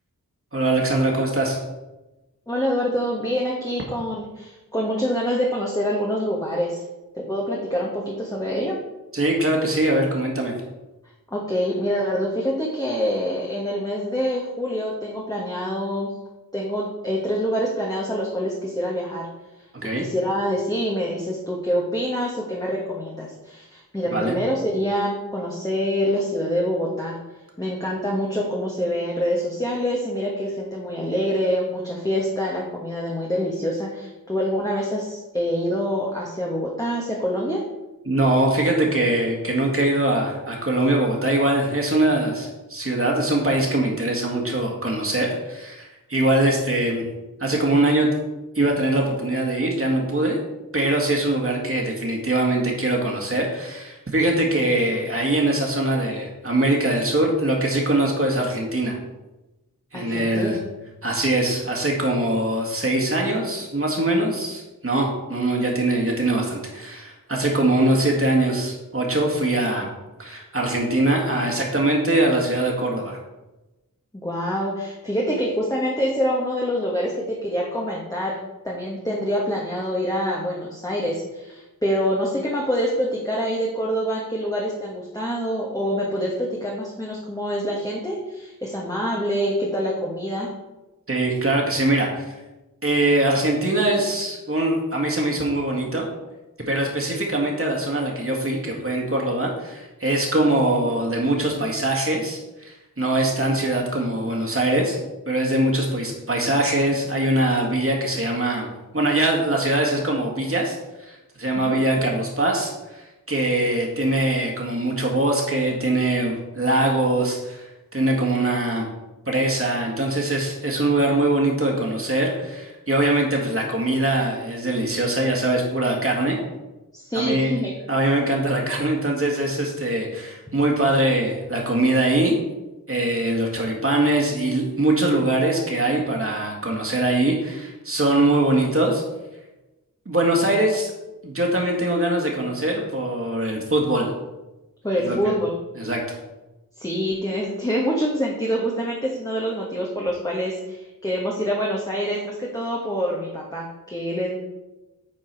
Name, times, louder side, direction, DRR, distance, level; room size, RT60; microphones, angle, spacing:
voice 1, 0.5-1.6 9.1-10.5 19.8-20.0 24.1-24.3 38.1-47.1 47.4-48.1 48.6-50.4 50.7-59.0 59.9-60.6 61.0-69.9 70.2-73.2 91.1-92.4 92.8-96.1 96.7-105.0 105.3-108.7 108.9-117.6 117.9-118.9 119.3-126.4 127.1-127.5 127.9-132.3 132.9-139.0 140.1-140.9 141.2-144.1 145.0-145.3 145.8-146.0, right 1 dB, 40° right, -2 dB, 2.0 m, -22 dB
voice 2, 2.5-6.8 7.1-8.8 11.3-16.1 16.5-19.3 20.0-27.2 27.6-37.6 59.9-60.6 74.1-78.4 78.6-90.5 111.7-111.8 126.9-127.7 144.8-145.5 146.8-154.4, equal, 10° left, -3 dB, 1.3 m, -26 dB
8.9 x 4.5 x 4.4 m, 1.1 s
wide cardioid pair, 55°, 35 cm